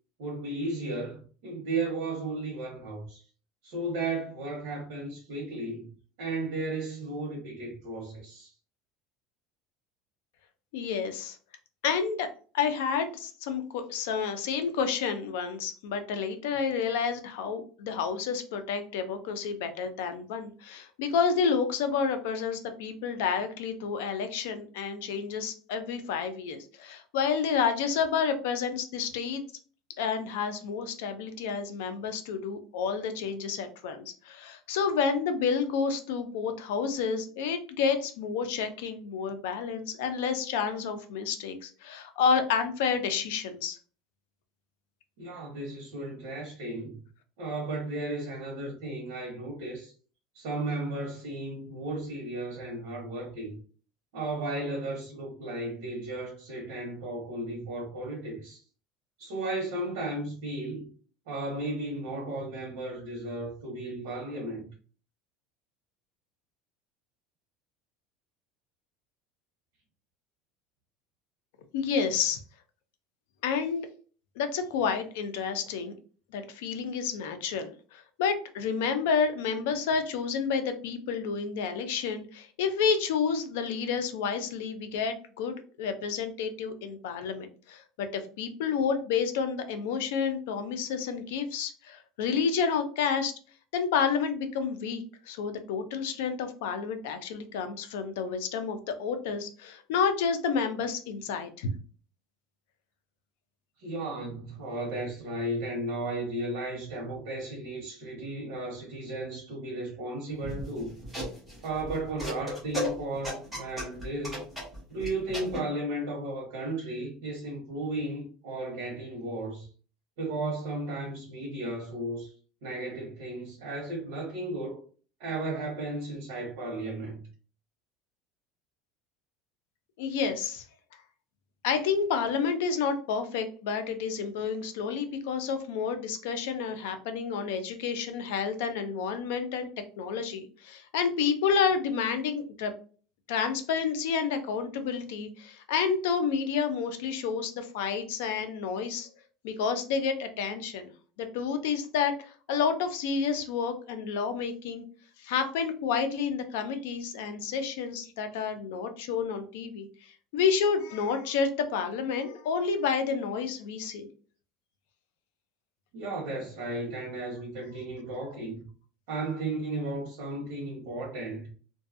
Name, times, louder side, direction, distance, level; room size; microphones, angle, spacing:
voice 1, 0.2-3.2 3.6-5.9 6.2-8.5 45.2-47.0 47.4-49.9 50.3-53.6 54.1-58.6 59.2-60.9 61.3-64.7 103.8-110.9 111.6-114.5 114.9-119.7 120.2-122.3 122.6-124.8 125.2-127.3 165.9-168.6 169.1-171.5, right 2 dB, 70° right, 0.8 m, -34 dB
voice 2, 10.7-11.4 11.8-29.4 30.0-43.8 71.7-72.4 73.4-73.9 74.4-75.9 76.3-93.3 93.7-101.7 130.0-130.7 131.6-139.7 140.0-142.7 143.3-149.1 149.4-150.9 151.2-154.8 155.2-164.1, left 6 dB, 85° left, 0.5 m, -30 dB
sound 1, 110.4-115.6, right 1 dB, ahead, 0.9 m, -36 dB
2.5 x 2.3 x 2.5 m
cardioid pair, 175°, 0 cm